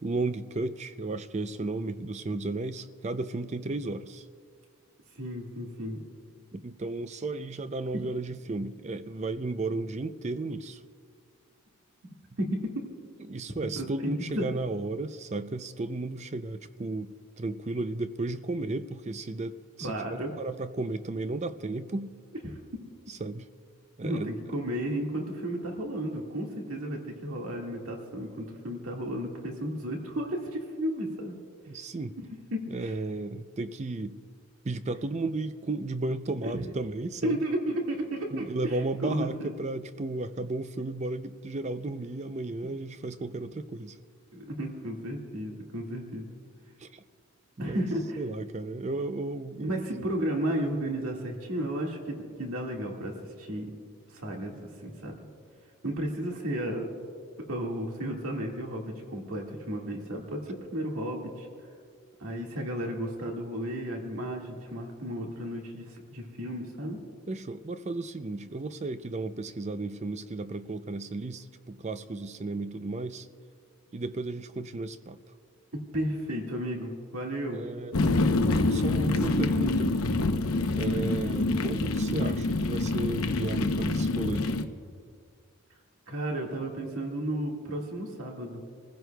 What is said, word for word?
Long Cut, eu acho que é esse o nome, do Senhor dos Anéis, cada filme tem três horas. Sim, sim, sim. Então só aí já dá nove horas de filme. É, vai embora um dia inteiro nisso. Isso é, se todo mundo chegar na hora, saca? Se todo mundo chegar, tipo, tranquilo ali depois de comer, porque se, der, se claro. tiver que parar pra comer também não dá tempo, sabe? É, não, tem que comer enquanto o filme tá rolando. Com certeza vai ter que rolar a alimentação enquanto o filme tá rolando, porque são dezoito horas de filme, sabe? Sim. É, tem que pedir pra todo mundo ir com, de banho tomado também, sabe? E levar uma barraca pra, tipo, acabou o filme, bora geral dormir e amanhã a gente faz qualquer outra coisa. Com certeza, com certeza. Mas, sei lá, cara. Eu, eu... Mas se programar e organizar certinho, eu acho que, que dá legal pra assistir sagas assim, sabe? Não precisa ser a, o Senhor dos Anéis e o Hobbit completo de uma vez, sabe? Pode ser primeiro o Hobbit. Aí se a galera gostar do rolê, animar, a gente marca uma outra noite de, de filme, sabe? Fechou. Bora fazer o seguinte, eu vou sair aqui e dar uma pesquisada em filmes que dá pra colocar nessa lista, tipo clássicos do cinema e tudo mais, e depois a gente continua esse papo. Perfeito, amigo. Valeu. É... Só uma última pergunta. É... Como você acha que vai ser viagem pra psicologia? Cara, eu tava pensando no próximo sábado.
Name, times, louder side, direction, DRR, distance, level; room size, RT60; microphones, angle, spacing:
voice 1, 0.0-4.2 6.5-10.8 13.3-22.1 23.1-23.5 24.0-24.3 31.7-32.1 32.7-34.2 34.6-37.4 38.3-44.0 46.8-47.0 47.6-47.9 48.2-50.0 67.3-73.3 73.9-75.2 77.5-78.0 78.7-80.0 80.7-84.5, right 2 dB, 30° right, 12 dB, 0.4 m, -34 dB
voice 2, 5.2-6.0 7.9-8.0 12.4-12.9 13.8-14.5 19.8-20.3 22.4-22.6 24.0-31.4 32.5-32.9 36.4-36.7 37.2-39.5 44.3-46.3 47.6-48.2 49.6-53.7 54.1-55.3 55.8-56.9 57.5-61.5 62.2-67.0 75.7-77.6 80.7-81.1 86.1-88.6, right 1 dB, 75° right, 0 dB, 1.9 m, -33 dB
sound 1, 77.9-84.7, left 2 dB, 80° left, 0.8 m, -26 dB
27.5 x 15.5 x 2.3 m, 2.2 s
head